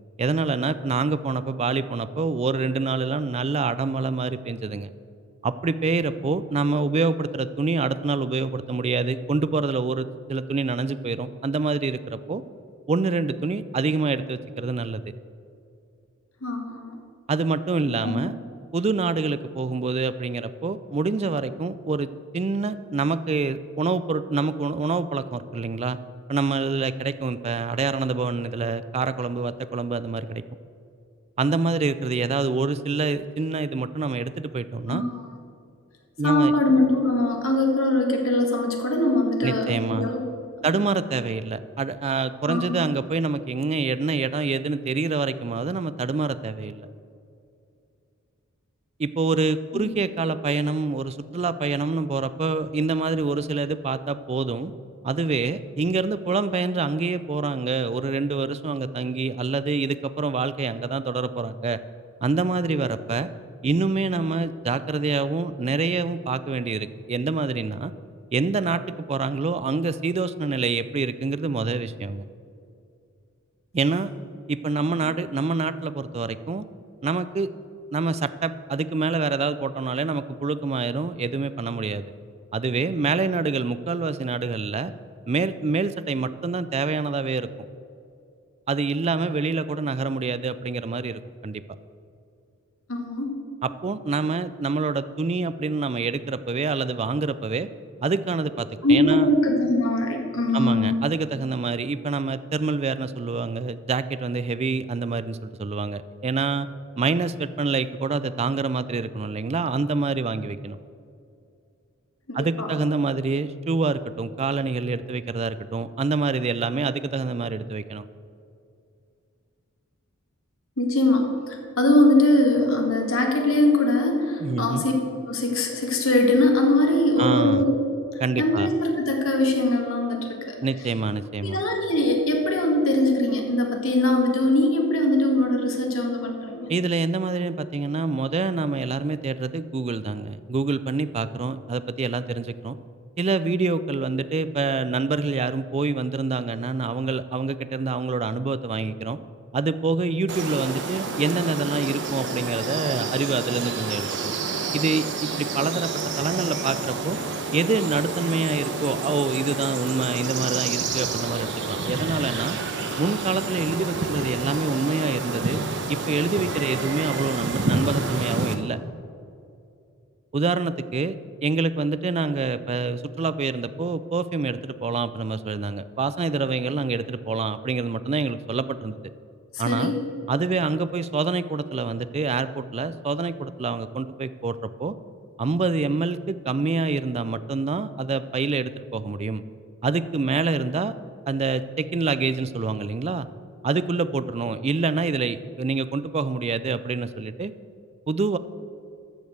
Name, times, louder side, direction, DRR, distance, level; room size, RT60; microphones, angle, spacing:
voice 1, 0.2-4.9 5.4-12.4 12.9-15.0 17.3-18.3 18.7-26.0 26.3-30.4 31.4-35.0 36.2-36.5 39.4-40.1 40.6-46.9 49.0-54.7 55.0-61.8 62.2-63.3 63.6-67.9 68.3-68.8 69.1-72.2 73.7-74.1 74.5-76.6 77.0-77.5 77.9-82.1 82.5-84.9 85.3-87.5 88.7-91.6 93.6-97.7 98.0-99.3 100.5-106.7 107.0-110.8 112.3-118.0 124.4-124.8 127.2-127.6 128.2-128.7 130.6-131.6 136.7-142.8 143.2-149.2 149.5-154.3 154.7-155.9 156.2-157.2 157.5-162.6 163.0-165.6 165.9-168.8 170.3-171.1 171.4-179.0 179.6-179.9 180.3-184.9 185.4-189.4 189.8-190.9 191.3-193.3 193.6-197.5 198.1-198.4, right 4 dB, 30° right, 15 dB, 0.3 m, -26 dB
voice 2, 16.4-17.0 17.9-18.2 34.9-35.1 36.2-40.2 40.6-40.7 42.5-42.8 49.7-49.9 92.9-93.3 98.8-101.0 112.3-112.7 120.8-124.9 125.3-127.8 128.1-130.6 131.4-136.7 179.5-180.0, left 1 dB, 70° left, 2 dB, 1.8 m, -22 dB
sound 1, 150.3-168.5, right 4 dB, 55° right, 0.9 m, -29 dB
13.5 x 5.2 x 7.9 m, 2.5 s
head